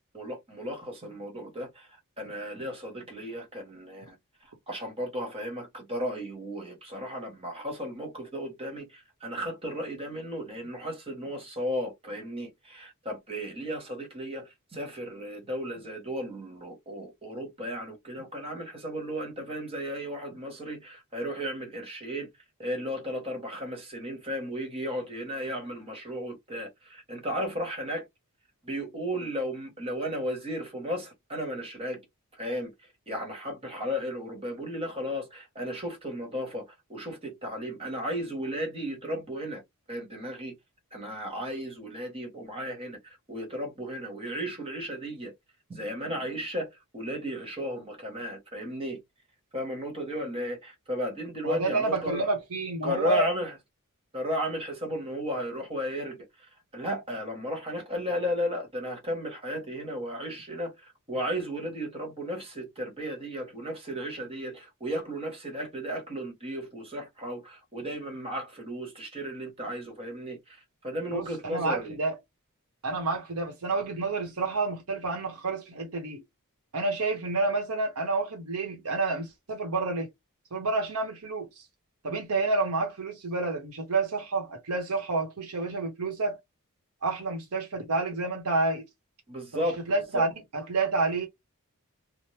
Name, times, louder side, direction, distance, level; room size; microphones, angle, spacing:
voice 1, 0.1-1.9 2.2-4.1 4.4-22.3 22.6-28.1 28.6-32.0 32.3-32.7 33.1-39.6 39.9-40.5 40.9-45.3 45.7-46.7 46.9-49.0 49.5-52.3 52.8-53.5 54.1-56.5 56.7-72.0 89.3-90.3, equal, 25° right, 1.2 m, -34 dB
voice 2, 51.4-53.3 71.1-72.2 72.8-76.2 76.7-80.1 80.5-81.6 82.0-86.4 87.0-88.8 89.9-91.3, right 3 dB, 85° right, 0.9 m, -29 dB
2.9 x 2.1 x 3.2 m
head